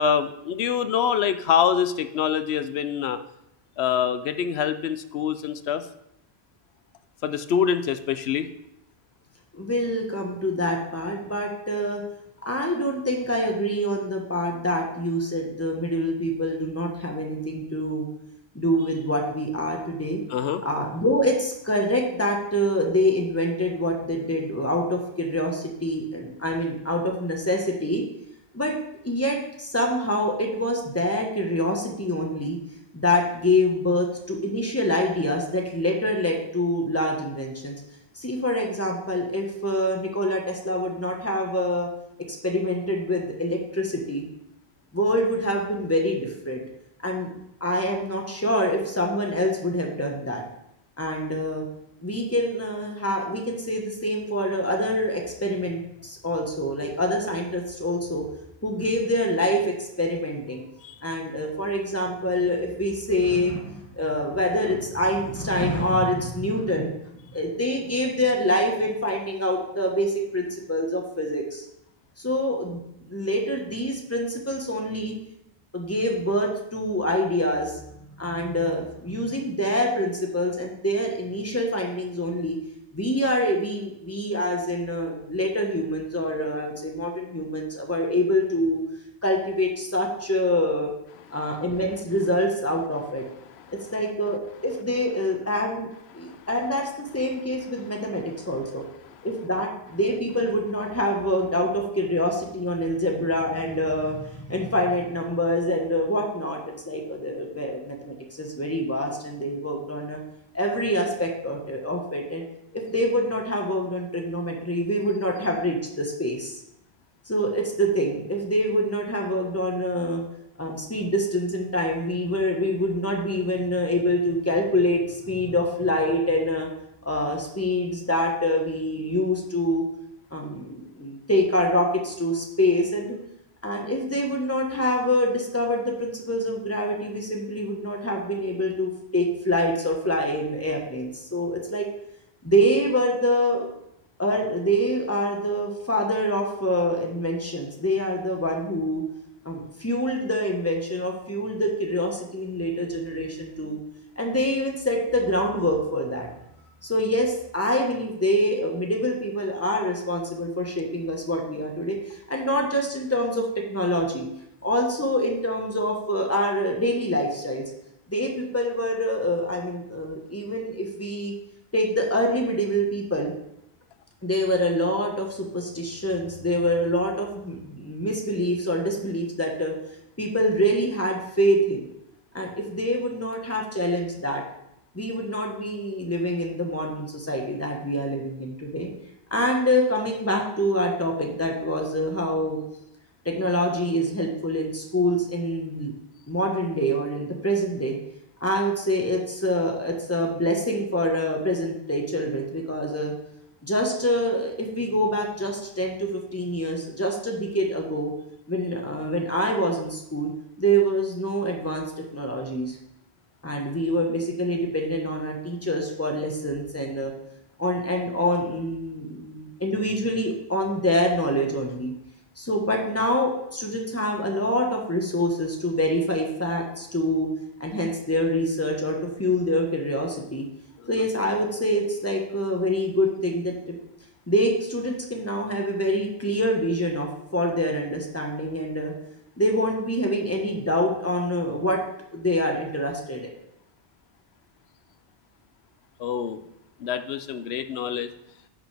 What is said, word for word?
Um, do you know like how this technology has been uh, uh, getting help in schools and stuff for the students especially? We'll come to that part, but uh, I don't think I agree on the part that you said the medieval people do not have anything to do with what we are today. Uh huh. Uh, though it's correct that uh, they invented what they did out of curiosity, and I mean, out of necessity, but yet somehow it was their curiosity only that gave birth to initial ideas that later led to large inventions. See, for example, if uh, Nikola Tesla would not have uh, experimented with electricity, world would have been very different. And I am not sure if someone else would have done that. And uh, we can uh, have we can say the same for uh, other experiments also, like other scientists also who gave their life experimenting. And uh, for example, if we say uh, whether it's Einstein or it's Newton, they gave their life in finding out the basic principles of physics. So later, these principles only gave birth to ideas, and uh, using their principles and their initial findings only, we are we we as in uh, later humans, or uh, I would say modern humans, were able to cultivate such uh, uh, immense results out of it. It's like uh, if they uh, and and that's the same case with mathematics also. If that they people would not have worked out of curiosity on algebra and uh, infinite numbers and uh, whatnot, it's like uh, the, where mathematics is very vast and they worked on uh, every aspect of it, of it. And if they would not have worked on trigonometry, we would not have reached the space. So it's the thing. If they would not have worked on uh, um, speed, distance, and time, we were we would not be even uh, able to calculate speed of light and uh, uh, speeds that uh, we use to um, take our rockets to space. And and if they would not have uh, discovered the principles of gravity, we simply would not have been able to take flights or fly in airplanes. So it's like they were the are they are the father of uh, inventions. They are the one who um, fueled the invention or fueled the curiosity in later generation too, and they even set the groundwork for that. So yes, I believe they uh, medieval people are responsible for shaping us what we are today, and not just in terms of technology, also in terms of uh, our daily lifestyles. They people were, uh, uh, I mean, uh, even if we take the early medieval people, there were a lot of superstitions, there were a lot of m- misbeliefs or disbeliefs that uh, people really had faith in. And if they would not have challenged that, we would not be living in the modern society that we are living in today. And uh, coming back to our topic, that was uh, how technology is helpful in schools in modern day or in the present day. I would say it's a, it's a blessing for uh, present day children, because uh, just uh, if we go back just ten to fifteen years, just a decade ago, when uh, when I was in school, there was no advanced technologies, and we were basically dependent on our teachers for lessons, and uh, on and on mm, individually on their knowledge only. So but now students have a lot of resources to verify facts, to enhance their research, or to fuel their curiosity. So yes, I would say it's like a very good thing that they students can now have a very clear vision of for their understanding, and uh, they won't be having any doubt on uh, what they are interested in. Oh, that was some great knowledge.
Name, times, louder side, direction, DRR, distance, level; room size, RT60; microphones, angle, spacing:
voice 1, 0.0-3.2 3.8-5.9 7.2-8.5 20.3-20.6 60.8-60.9 96.2-96.4 246.0-246.5 246.8-248.1, left 8 dB, 85° left, 12 dB, 0.9 m, -25 dB
voice 2, 9.5-12.0 12.4-18.1 18.5-20.2 20.6-28.0 28.5-28.8 29.0-32.6 32.9-37.7 38.2-41.9 42.3-44.2 44.9-46.6 47.0-50.4 51.0-51.6 52.0-58.2 58.6-60.6 61.0-66.9 67.3-71.6 72.2-75.1 75.7-77.8 78.2-82.6 82.9-88.8 89.2-90.9 91.3-93.2 93.9-95.9 96.1-98.8 99.2-106.6 106.8-110.2 110.5-112.4 112.7-116.6 117.3-120.2 120.6-126.7 127.0-129.8 130.3-133.2 133.6-141.9 142.4-143.7 144.2-149.0 149.4-153.8 154.2-156.3 156.8-164.3 164.6-167.6 168.1-171.3 171.7-173.3 174.2-179.7 180.2-181.9 182.3-184.4 184.9-188.9 189.3-192.6 193.2-195.9 196.3-198.0 198.4-203.1 203.6-208.1 208.5-210.3 210.6-212.8 213.4-217.1 217.6-221.9 222.4-227.3 227.6-230.4 230.9-233.7 234.3-238.9 239.4-241.8 242.1-243.3, equal, 15° left, 1 dB, 1.3 m, -25 dB
10.5 x 6.0 x 3.4 m, 0.79 s
omnidirectional pair, 1.0 m